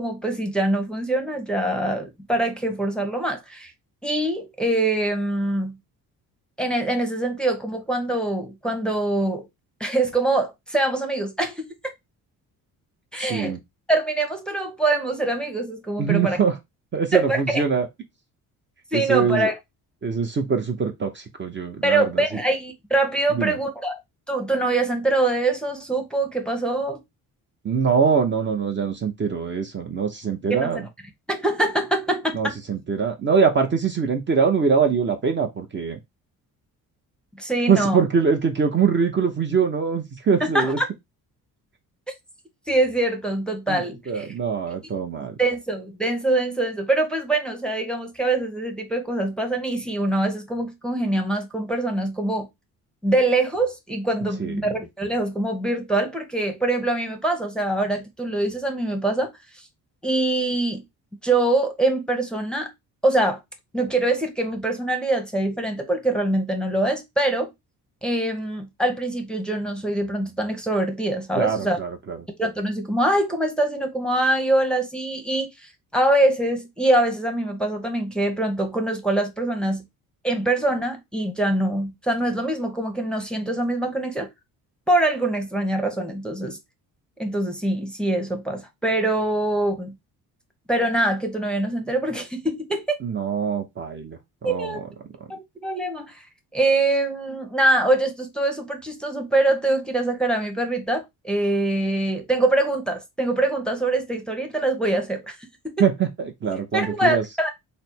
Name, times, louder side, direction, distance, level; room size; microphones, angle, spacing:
voice 1, 0.0-3.7 4.0-5.8 6.6-9.5 9.8-11.7 13.1-13.6 13.9-16.4 17.1-17.6 18.9-19.5 21.8-24.0 24.3-27.0 30.5-30.7 31.3-32.5 37.3-38.0 40.4-40.8 42.7-44.3 45.4-52.5 53.0-59.3 60.0-60.8 61.2-62.7 63.0-63.4 63.7-67.5 68.0-71.8 72.4-75.5 75.9-79.8 80.2-84.3 84.9-86.6 87.2-90.0 90.7-93.0 94.4-94.8 95.6-96.2 96.5-105.3 106.7-107.5, right 2 dB, ahead, 0.8 m, -24 dB
voice 2, 13.2-13.6 16.0-16.6 16.9-17.9 18.9-19.5 20.0-22.2 23.3-23.5 27.6-30.8 32.3-36.0 37.7-40.8 43.7-45.3 54.4-54.7 71.4-72.2 93.0-94.8 105.8-107.2, right 6 dB, 30° right, 0.6 m, -23 dB
3.3 x 2.0 x 4.2 m
cardioid pair, 95°, 37 cm